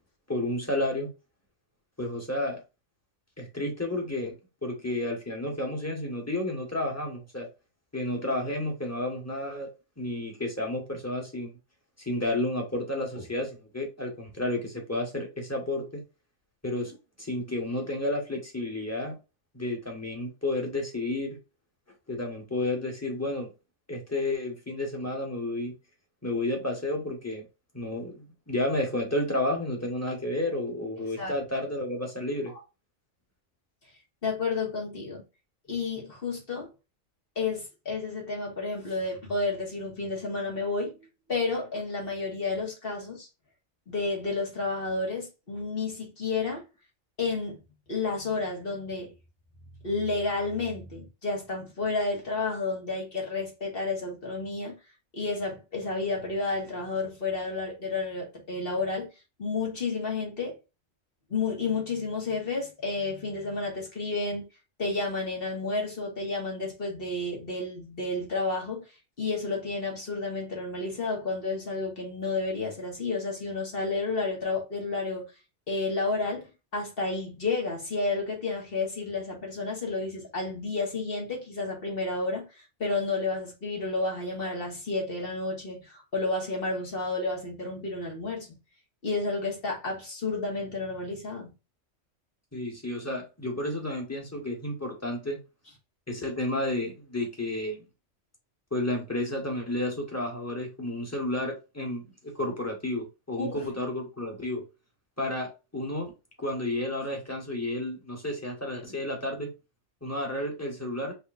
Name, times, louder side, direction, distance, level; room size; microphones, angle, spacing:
voice 1, 0.3-1.1 2.0-2.6 3.4-4.3 4.6-7.5 7.9-9.7 10.0-11.6 12.0-16.0 16.6-19.2 19.5-21.4 22.1-23.5 23.9-25.7 26.2-27.5 27.7-32.5 92.5-95.4 96.1-97.8 98.7-104.6 105.2-106.1 106.4-109.5 110.0-111.1, left 1 dB, 15° left, 1.6 m, -31 dB
voice 2, 34.2-35.2 35.7-36.7 37.4-41.0 41.3-43.3 43.9-46.6 47.2-47.6 47.9-49.1 49.8-54.8 55.1-59.1 59.4-60.6 61.3-64.5 64.8-68.9 69.2-75.3 75.7-88.6 89.0-91.5 103.4-103.6, left 3 dB, 55° left, 2.3 m, -31 dB
5.6 x 3.4 x 2.7 m
omnidirectional pair, 1.2 m